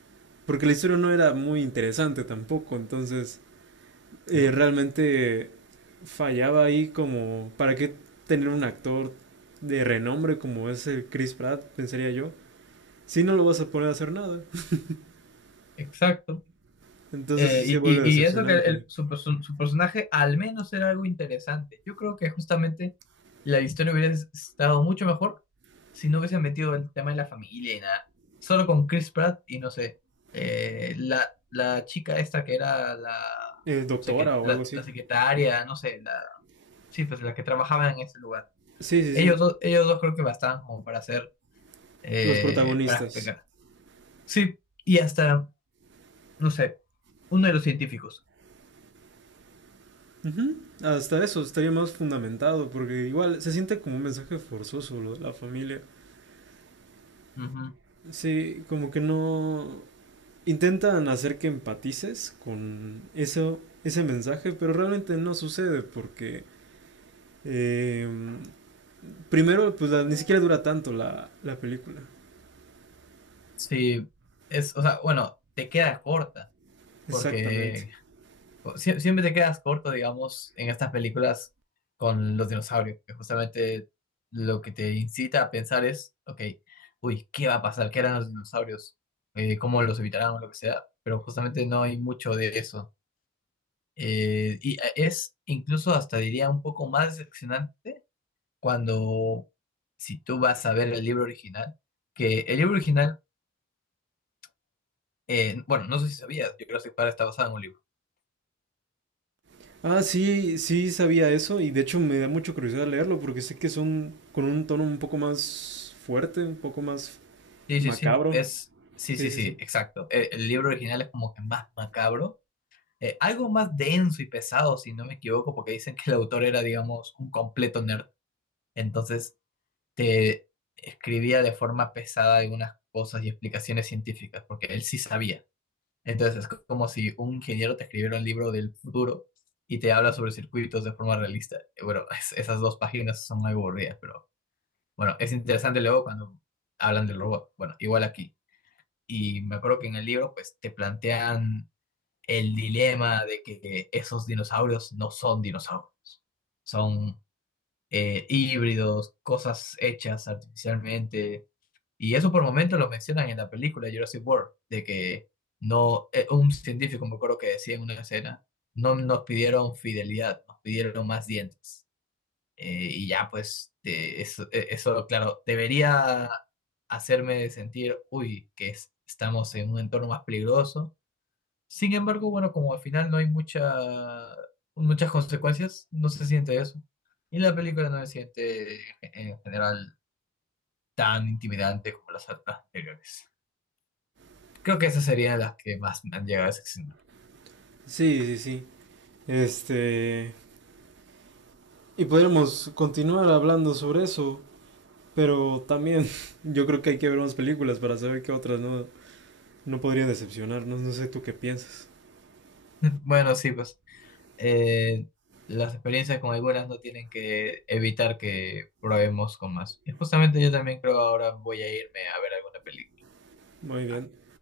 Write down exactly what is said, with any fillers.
Porque la historia no era muy interesante tampoco, entonces eh, realmente fallaba ahí como, ¿para qué tener un actor de renombre como es el Chris Pratt, pensaría yo, si no lo vas a poner a hacer nada? Exacto. Entonces Eh, sí se y, vuelve y, y eso que decepcionante. el- su, su- su personaje al menos era algo interesante. Yo creo que justamente la historia hubiera estado mucho mejor si no hubiesen metido el tema de la familia y nada. Solo con Chris Pratt y no sé, eh, la, la chica esta que era la, Eh, secre- doctora o algo la, la así. secretaria, no sé, la, sí, pues la que trabajaba en ese lugar. Sí, sí, Ellos sí. dos, ellos dos creo que bastaban como para hacer, Los eh, para protagonistas. pegar. Sí, y hasta, no sé, uno de los científicos. Ujú. Hasta eso estaría más fundamentado, porque igual se siente como un mensaje forzoso lo de la familia. Ujú. Sí, como que no intentan hacer que empatices con eso, ese mensaje, pero realmente no sucede porque eh, primero, pues la- ni siquiera dura tanto la, la película. Sí, es, o sea, bueno, te queda corta, Exactamente. porque o- sie- siempre te quedas corto, digamos, en estas películas con los dinosaurios, que justamente lo que te incita a pensar es, ok, uy, ¿qué va a pasar? ¿Qué eran los dinosaurios? Eh, ¿cómo los evitarán o lo que sea? Pero justamente no hay mucho de eso. Eh, y es incluso hasta diría un poco más decepcionante cuando, si tú vas a ver el libro original, que el libro original, eh, bueno, no sé si sabías, Jurassic Park está basado en un libro. Ah, sí, sí sabía eso y de hecho me da mucha curiosidad leerlo porque sé que son con un tono un poco más fuerte, un poco más Sí, sí, sí, macabro. es, sí, Sí, sí, sí, sí, sí. exacto. El, el libro original es como que más macabro, eh, algo más denso y pesado, si no me equivoco, porque dicen que el autor era, digamos, un completo nerd. Entonces, te escribía de forma pesada algunas cosas y explicaciones científicas, porque él sí sabía. Entonces, es como si un ingeniero te escribiera un libro del futuro y te habla sobre circuitos de forma realista. Eh, Bueno, es- esas dos páginas son algo aburridas, pero bueno, es interesante luego cuando hablan del robot. Bueno, igual aquí. Y me acuerdo que en el libro pues te plantean el dilema de que esos dinosaurios no son dinosaurios, son eh, híbridos, cosas hechas artificialmente. Y eso por momentos lo mencionan en la película Jurassic World, de que no, eh, un científico me acuerdo que decía en una escena, no nos pidieron fidelidad, nos pidieron más dientes. Eh, y ya pues de eso, eh, eso, claro, debería hacerme sentir, uy, que es- estamos en un entorno más peligroso. Sin embargo, bueno, como al final no hay mucha, muchas consecuencias, no se siente eso. Y la película no se siente en general tan intimidante como las otras anteriores. Creo que esas serían las que más me han llegado a decepcionar. Sí, sí, sí. Este... Y podríamos continuar hablando sobre eso, pero también yo creo que hay que ver más películas para saber qué otras no, no podrían decepcionarnos. No sé tú qué piensas. Bueno, sí, pues eh, las experiencias con algunas no tienen que evitar que probemos con más. Y justamente yo también creo ahora voy a irme a ver alguna película. Muy bien.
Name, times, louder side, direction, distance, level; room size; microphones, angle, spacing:
voice 1, 0.5-3.4 4.3-5.7 6.0-9.2 9.6-12.5 13.1-15.0 17.1-18.8 33.7-34.8 38.8-39.3 42.2-43.3 50.2-55.9 58.0-59.9 60.5-66.4 67.4-68.5 69.0-72.1 77.1-77.7 109.6-117.2 117.8-118.4 119.2-119.5 197.8-198.7 199.3-200.4 202.0-204.6 205.2-209.2 209.7-211.9 223.6-224.2, right 3 dB, 60° right, 0.7 m, -26 dB
voice 2, 15.8-16.4 17.4-21.7 22.0-22.9 23.5-25.4 26.0-28.0 28.4-29.9 30.3-33.6 34.1-36.4 36.9-38.4 39.2-41.3 42.0-43.3 44.3-44.5 44.9-45.5 46.4-46.7 47.3-48.2 57.4-57.7 73.6-74.1 74.5-75.3 75.6-76.4 77.1-77.9 78.6-81.5 82.0-83.8 84.3-86.5 87.0-88.9 89.4-92.8 94.0-98.0 98.6-99.4 100.0-101.7 102.2-103.1 105.3-107.7 117.7-118.6 119.0-122.3 123.0-128.0 128.8-129.3 130.0-130.4 130.8-134.3 134.7-135.4 136.1-139.2 139.7-144.2 145.0-146.3 146.8-148.3 149.1-150.5 150.8-151.6 152.3-155.8 156.7-157.1 157.9-161.4 162.0-165.2 165.6-168.4 168.8-170.3 170.7-171.5 172.6-176.4 176.9-178.8 179.2-180.9 181.7-184.5 184.8-186.7 187.3-189.9 191.0-193.2 194.6-196.9 212.8-214.0 214.4-215.0 215.5-222.8, left 4 dB, 45° left, 0.5 m, -27 dB
3.4 x 3.1 x 4.3 m
head